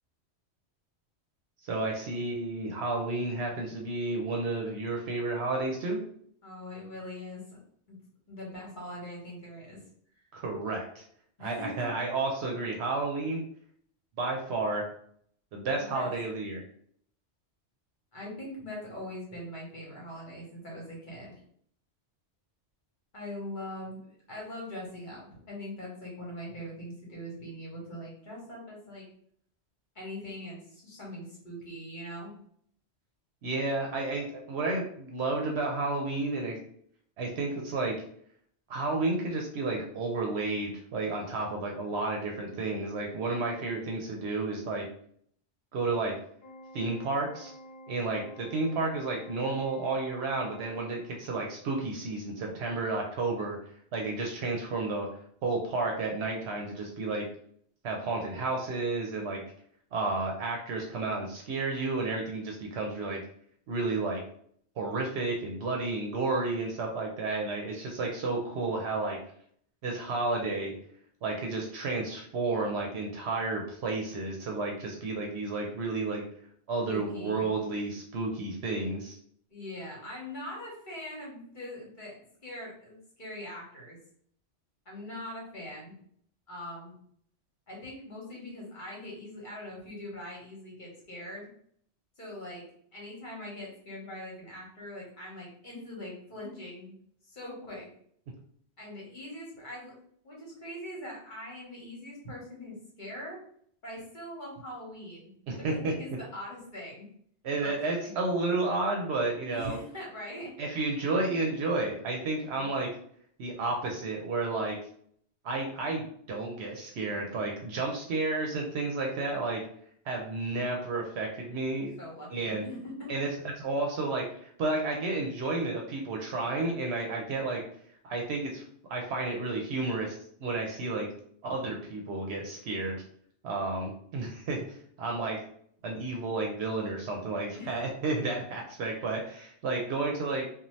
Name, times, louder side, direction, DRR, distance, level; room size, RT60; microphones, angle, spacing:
voice 1, 1.6-6.0 10.3-11.0 11.4-13.4 14.2-14.8 15.5-16.6 33.4-36.6 37.2-37.9 38.7-44.9 45.7-46.1 46.7-47.5 47.9-53.6 53.9-55.1 55.4-57.2 57.8-59.4 59.9-63.2 63.7-64.2 64.8-69.2 69.8-70.7 71.2-76.2 76.7-79.2 105.5-105.9 107.4-109.8 110.6-112.9 113.4-114.8 115.4-119.6 120.1-121.9 122.3-122.6 123.1-123.3 123.6-127.6 128.0-128.6 128.9-131.1 131.4-133.0 133.4-135.4 135.8-140.5, right 3 dB, 75° right, 1 dB, 0.8 m, -31 dB
voice 2, 6.4-7.6 7.9-8.0 8.3-9.8 10.1-10.3 11.4-11.9 15.8-16.1 18.1-21.4 23.1-24.0 24.3-29.1 29.9-32.3 76.9-77.4 79.5-82.1 82.4-84.0 84.8-85.9 86.5-86.9 87.7-91.5 92.2-92.6 92.9-97.0 97.2-97.9 98.8-99.9 100.2-103.4 103.8-107.1 107.6-108.1 109.5-110.5 112.5-112.7 122.0-123.1 137.5-137.7, left 1 dB, 50° left, -4 dB, 1.1 m, -42 dB
Organ, 46.4-51.5, right 1 dB, 65° left, 0.9 m, -49 dB
2.6 x 2.3 x 3.1 m, 0.63 s
omnidirectional pair, 1.1 m